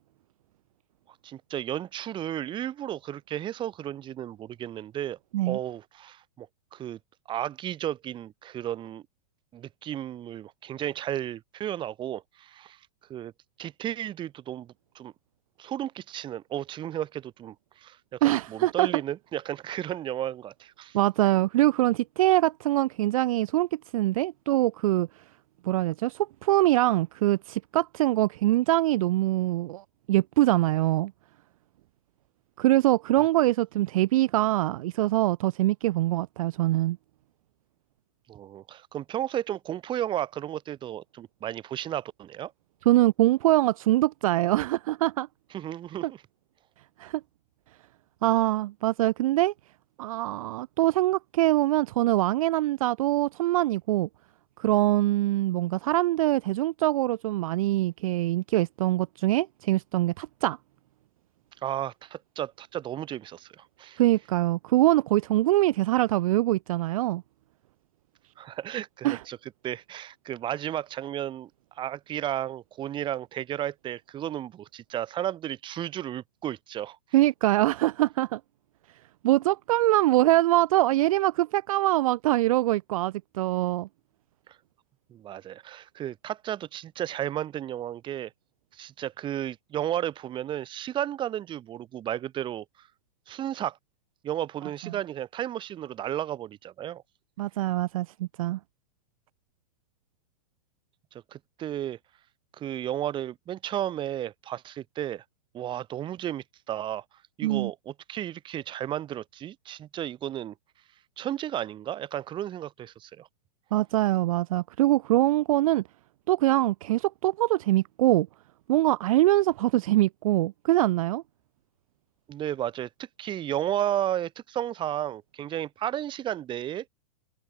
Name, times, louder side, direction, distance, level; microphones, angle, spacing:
voice 1, 1.2-5.2 5.4-7.0 7.3-9.0 9.5-12.8 13.1-13.3 13.6-15.1 15.6-21.0 33.2-33.3 38.3-42.5 45.5-46.2 61.6-64.0 68.4-69.4 69.6-71.5 71.8-77.0 85.1-88.3 88.7-92.9 93.3-93.8 94.2-97.0 101.3-102.0 102.6-105.2 105.5-107.0 107.4-110.5 111.2-113.3 122.3-126.8, right 11 dB, 25° right, 2.9 m, -33 dB
voice 2, 18.2-18.9 20.9-25.1 25.6-31.1 32.6-37.0 42.9-45.3 46.0-46.1 47.0-47.2 48.2-49.5 50.0-54.1 54.6-60.6 64.0-67.2 69.0-69.2 77.1-78.4 79.2-83.9 94.8-94.9 97.4-98.6 107.4-107.7 113.7-115.8 116.3-118.3 118.7-121.2, right 16 dB, 65° right, 0.4 m, -23 dB
hypercardioid pair, 135°, 19 cm